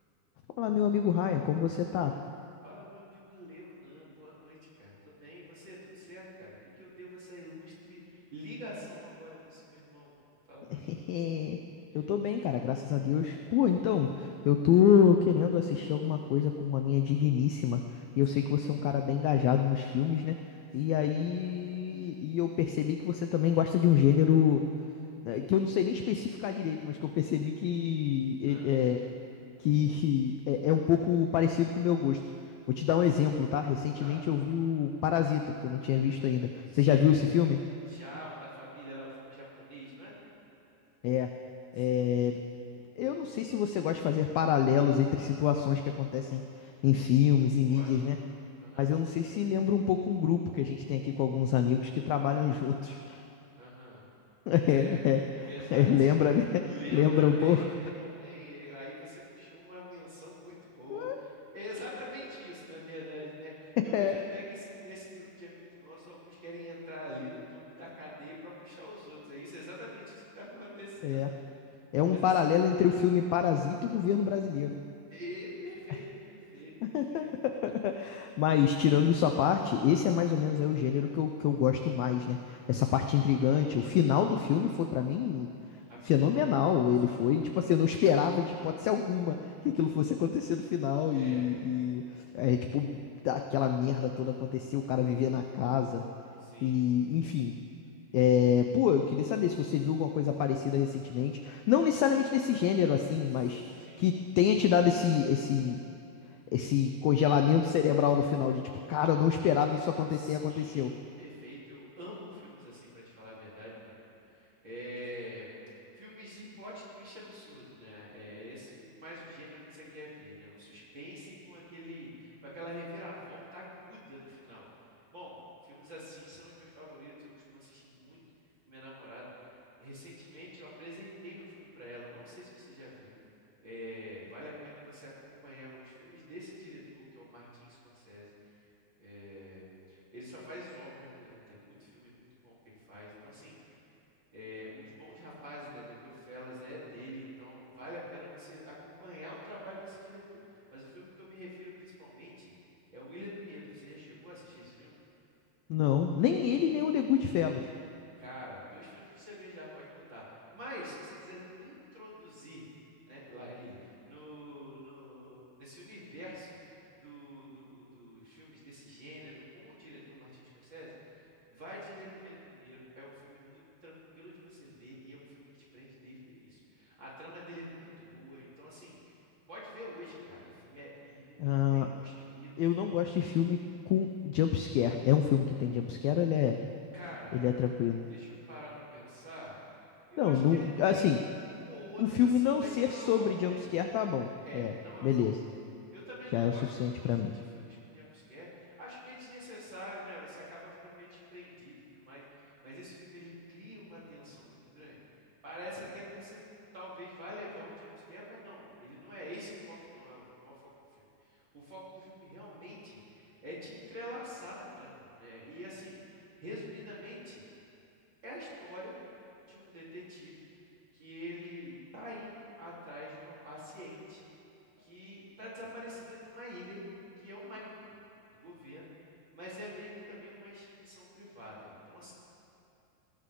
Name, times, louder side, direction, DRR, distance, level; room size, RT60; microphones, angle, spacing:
voice 1, 0.6-2.1 10.7-11.6 11.9-20.4 20.7-24.6 25.2-29.0 29.6-32.2 32.7-37.6 41.0-41.3 41.7-42.4 43.0-48.2 48.8-53.2 54.5-55.2 55.7-56.7 56.9-57.6 60.9-61.2 63.9-64.2 71.0-71.3 71.9-74.7 76.9-85.5 86.1-93.0 93.2-96.0 96.6-97.5 98.1-103.6 104.0-105.8 106.5-108.6 108.9-110.9 155.7-157.7 181.4-181.9 182.6-183.6 183.9-186.6 187.3-188.0 190.2-191.2 192.0-194.7 195.0-195.4 196.3-196.5 196.8-197.3, left 9 dB, 85° left, 5 dB, 2.1 m, -27 dB
voice 2, 2.6-10.1 10.5-10.9 11.9-12.1 13.7-14.0 18.3-18.5 20.7-21.1 28.5-28.7 34.0-34.2 36.7-37.2 37.9-40.2 41.7-42.1 47.6-48.0 48.6-48.9 53.5-54.1 54.7-55.0 55.3-56.2 56.4-71.2 72.1-72.3 75.1-77.3 82.7-83.1 85.9-86.3 87.0-87.2 91.1-91.5 96.4-96.8 98.1-98.2 103.4-104.1 110.1-124.7 125.1-125.4 125.6-128.2 128.7-129.5 129.8-133.2 133.6-138.7 139.0-143.8 144.3-152.5 152.9-155.0 158.2-162.6 163.0-179.2 179.5-182.6 182.9-183.1 186.9-187.5 188.1-189.5 190.1-191.2 191.5-193.7 194.4-195.6 195.9-205.0 205.4-206.4 206.7-210.6 210.9-217.4 218.2-218.9 219.4-220.4 220.9-224.2 224.8-226.8 227.2-228.0 228.3-228.9 229.3-232.1, equal, 30° right, -7 dB, 3.8 m, -46 dB
21.0 x 17.0 x 3.8 m, 2.8 s
omnidirectional pair, 5.0 m